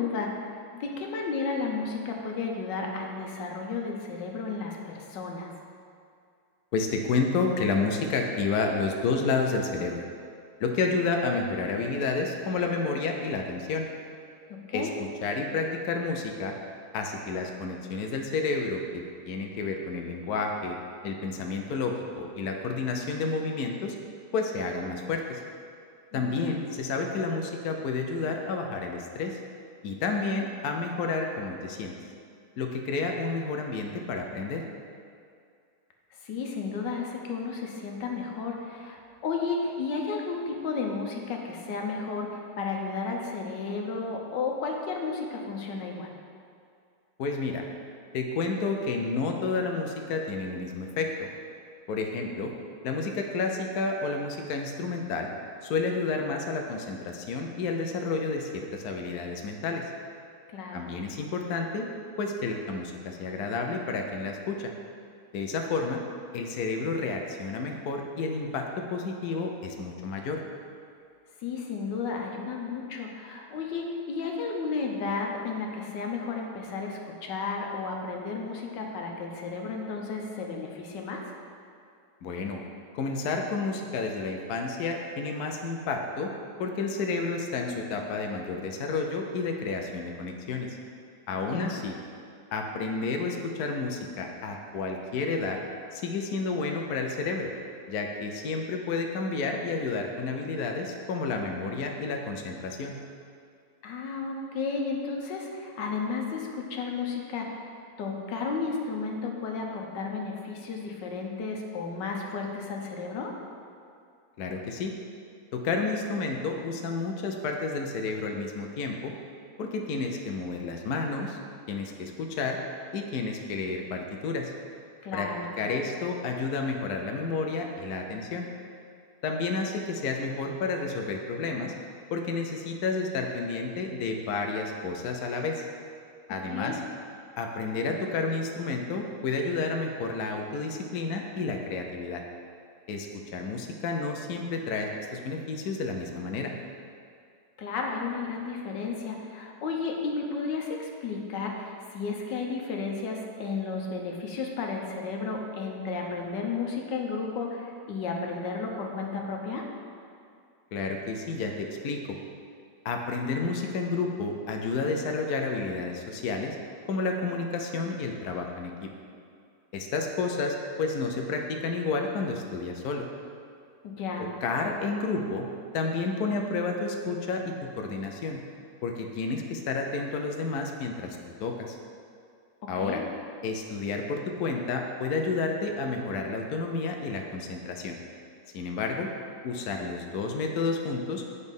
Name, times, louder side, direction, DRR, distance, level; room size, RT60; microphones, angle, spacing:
voice 1, 0.0-5.5 14.5-14.9 26.1-26.6 36.2-46.1 60.5-60.9 71.4-81.2 91.3-91.7 103.8-107.7 108.0-113.3 125.0-125.5 136.3-136.8 147.6-159.6 173.8-174.3 182.6-183.0, left 4 dB, 85° left, 1 dB, 1.5 m, -33 dB
voice 2, 6.7-10.0 10.6-13.9 14.7-16.5 16.9-20.8 21.0-24.0 24.3-25.4 26.1-29.4 29.8-31.9 32.6-34.6 47.2-47.6 48.1-51.3 51.9-52.5 52.8-55.3 55.6-59.9 60.7-61.9 62.2-64.7 65.3-66.0 66.3-70.4 82.2-82.6 82.9-86.3 86.6-90.8 91.3-92.0 92.5-95.6 95.9-97.5 97.9-103.0 114.4-115.0 115.5-119.1 119.6-121.4 121.7-122.6 122.9-124.5 125.1-125.3 125.6-128.5 129.2-131.7 132.1-135.6 136.3-136.8 137.4-142.2 142.9-146.5 160.7-162.2 162.8-166.6 166.9-168.9 169.7-173.1 174.2-175.5 175.7-178.4 178.8-181.8 182.7-183.0 183.4-188.0 188.5-189.1 189.4-191.2, left 4 dB, 70° left, 3 dB, 1.1 m, -30 dB
8.2 x 4.1 x 5.3 m, 2.3 s
omnidirectional pair, 1.8 m